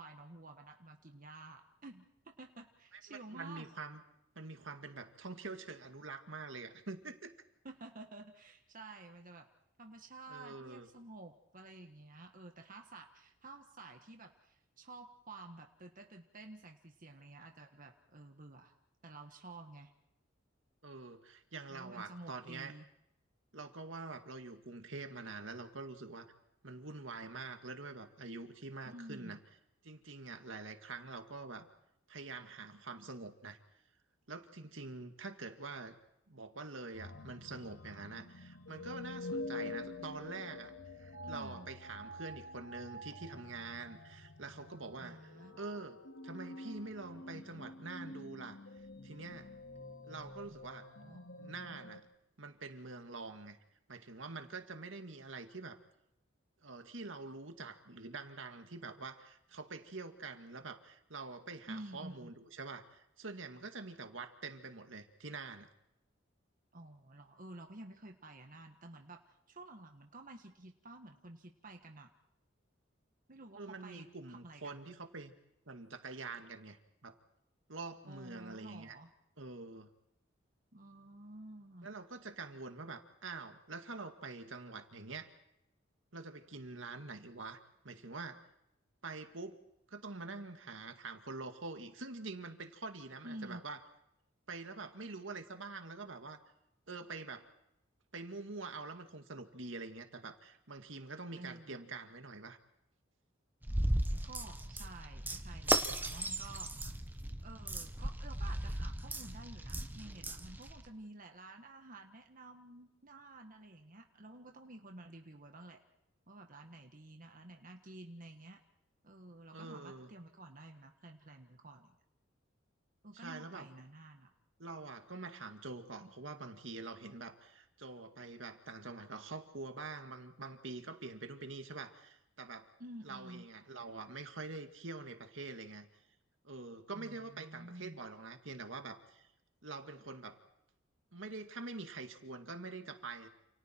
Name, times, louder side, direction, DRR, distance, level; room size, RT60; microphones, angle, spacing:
voice 1, 0.0-3.7 7.6-9.5 9.8-18.7 19.0-19.9 21.7-22.9 28.9-29.4 41.2-41.7 45.0-45.6 50.4-51.2 61.7-62.3 66.7-72.1 73.3-74.8 78.0-79.1 80.7-81.9 93.2-93.6 101.4-102.0 104.2-107.0 107.4-115.8 116.3-118.6 119.0-121.9 123.0-124.3 132.8-133.5 136.9-138.0, right 2 dB, 45° right, 5 dB, 1.6 m, -52 dB
voice 2, 2.9-4.0 4.4-7.3 10.3-10.9 20.8-22.7 23.5-26.3 26.6-29.4 29.8-31.7 32.1-33.6 34.3-35.9 36.3-45.3 45.6-46.0 46.2-48.6 49.0-49.5 50.1-50.9 51.4-52.1 52.4-53.6 53.9-55.8 56.6-65.7 73.6-75.3 75.7-77.2 77.7-79.0 79.4-79.9 81.8-85.3 86.1-88.4 89.0-89.6 89.9-93.8 94.5-96.4 96.9-97.5 98.1-102.6 119.5-120.1 123.1-123.7 124.6-132.7 133.0-135.9 136.4-139.3 139.6-140.4 141.1-143.3, right 3 dB, 70° right, 7 dB, 2.1 m, -46 dB
sound 1, 36.9-52.0, left 2 dB, 90° left, 2.8 m, -47 dB
sound 2, 103.6-110.8, right 1 dB, 10° right, 1.3 m, -36 dB
29.0 x 28.5 x 4.6 m, 0.82 s
head